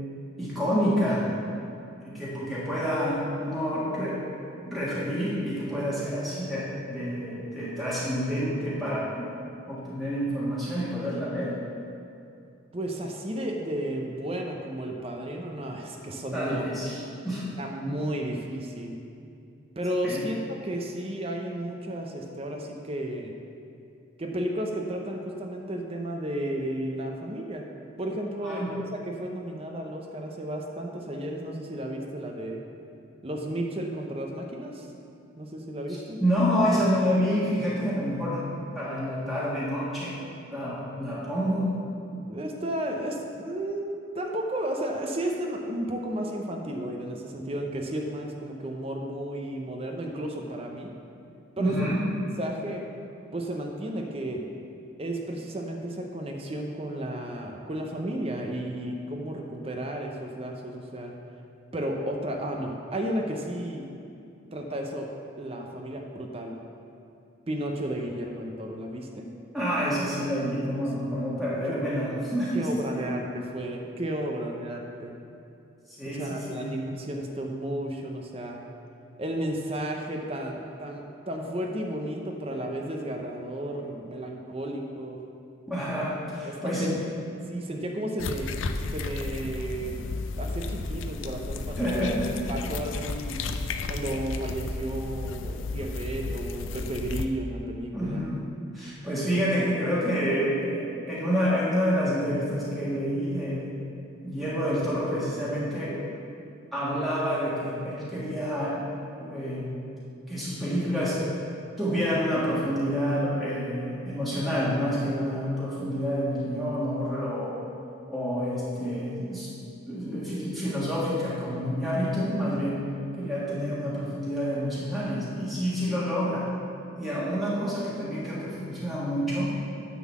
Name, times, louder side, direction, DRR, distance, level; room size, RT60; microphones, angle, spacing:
voice 1, 0.4-1.2 2.0-4.1 4.6-9.4 9.7-11.5 16.3-17.0 17.2-17.4 20.0-20.2 28.4-28.7 36.2-38.4 38.7-40.2 40.5-41.7 42.1-42.2 51.6-52.0 69.5-73.0 75.9-76.7 85.7-87.0 90.8-91.0 91.8-92.3 97.9-98.4 98.7-103.7 104.2-105.9 106.7-108.8 109.2-109.7 110.3-111.2 111.8-117.5 118.1-119.5 119.9-122.8 123.2-126.5 127.0-129.5, equal, ahead, -10 dB, 1.5 m, -28 dB
voice 2, 12.7-16.6 17.6-18.9 19.8-23.3 24.2-27.7 28.0-32.6 33.2-34.9 35.4-36.2 42.3-50.9 51.6-51.9 52.4-52.9 53.3-54.5 55.0-61.1 61.7-63.9 64.5-65.1 65.4-66.6 67.5-69.3 71.0-71.3 71.7-71.9 72.5-75.1 76.1-78.6 79.2-85.2 86.4-86.9 87.5-88.5 88.9-90.0 90.4-92.1 92.5-93.4 93.9-98.2, right 1 dB, 30° right, 2 dB, 0.6 m, -33 dB
sound 1, 88.2-97.3, left 3 dB, 70° left, 0.5 m, -33 dB
9.6 x 3.9 x 7.2 m, 2.5 s
head